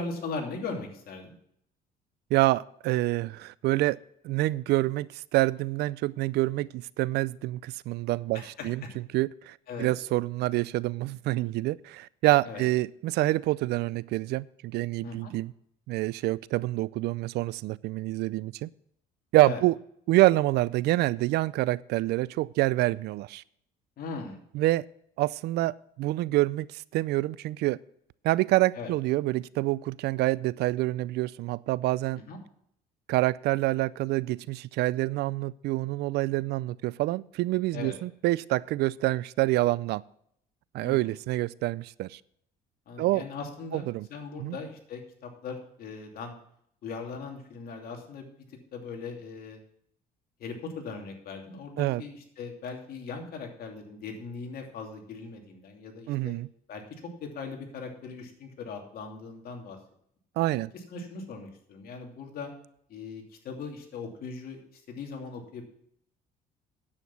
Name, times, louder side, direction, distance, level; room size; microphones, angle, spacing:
voice 1, 0.0-1.3 8.3-8.9 9.7-9.9 12.4-12.6 15.0-15.3 19.4-19.6 24.0-24.4 28.7-28.9 32.3-32.4 37.7-37.9 40.8-41.1 42.9-43.8 44.1-46.4 46.8-49.6 50.4-56.3 56.7-59.8 60.7-62.5 62.9-65.6, left 4 dB, 60° left, 2.7 m, -39 dB
voice 2, 2.3-4.0 4.2-8.8 9.1-15.5 15.9-18.7 19.3-19.7 20.1-23.4 24.5-24.9 25.2-27.8 28.2-32.2 33.1-40.0 40.7-42.2 43.0-43.2 43.7-44.1 44.4-44.6 51.8-52.0 56.1-56.5 60.4-60.7, right 18 dB, 75° right, 0.4 m, -27 dB
9.8 x 8.2 x 5.8 m
cardioid pair, 110°, 17 cm